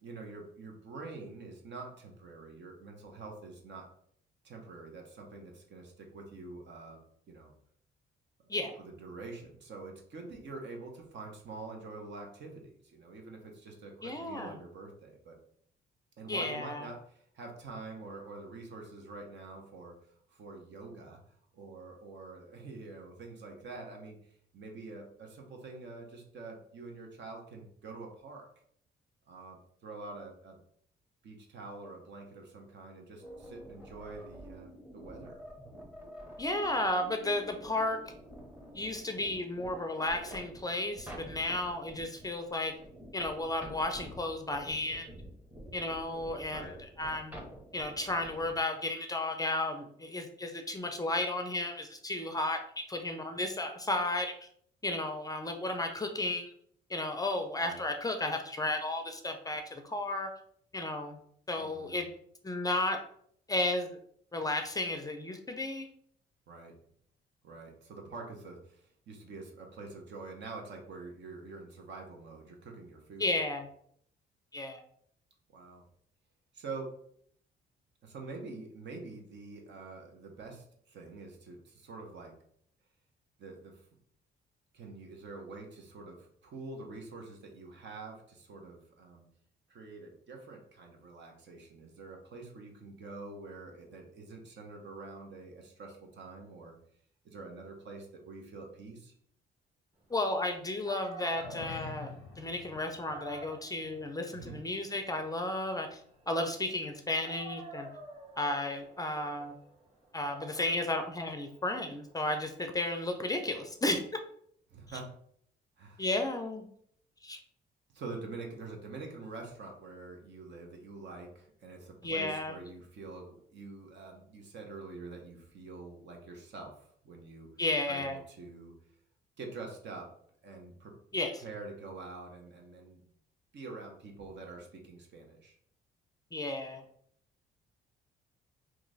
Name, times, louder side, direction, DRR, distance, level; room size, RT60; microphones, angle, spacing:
voice 1, 0.0-3.9 4.4-7.0 7.3-7.5 8.8-15.4 16.2-20.0 20.3-21.2 21.5-24.2 24.5-28.5 29.3-30.6 31.2-35.4 46.5-46.8 57.6-57.8 61.5-62.0 66.5-66.8 67.4-73.4 75.5-75.8 76.5-76.9 78.0-82.3 83.4-83.9 84.7-89.3 89.7-96.8 97.2-99.1 104.3-104.6 114.7-115.1 115.8-116.1 117.9-127.5 127.9-128.7 129.4-130.1 130.4-131.0 131.4-133.1 133.5-135.6, right 3 dB, 65° right, 2 dB, 1.0 m, -46 dB
voice 2, 14.0-14.6 16.3-16.9 36.4-38.0 38.7-42.7 43.1-45.1 45.7-46.7 47.0-47.3 47.7-54.5 54.8-56.5 56.9-60.3 60.7-61.2 61.5-62.1 62.4-63.0 63.5-64.0 64.3-65.9 73.2-73.7 74.5-74.8 100.1-106.0 106.3-107.9 108.4-109.5 110.1-114.0 116.0-116.7 117.2-117.4 122.0-122.6 127.6-128.2 131.1-131.4 136.3-136.8, left 2 dB, 20° left, 5 dB, 0.5 m, -33 dB
sound 1, 33.2-48.6, equal, 10° right, 0.9 m, -49 dB
Dog, 100.8-106.9 107.2-114.0, right 3 dB, 30° right, 1.3 m, -50 dB
sound 2, 101.3-105.9 106.2-106.5 107.0-107.1, left 6 dB, 90° left, 0.4 m, -49 dB
3.0 x 2.5 x 3.9 m, 0.64 s
cardioid pair, 90°, 20 cm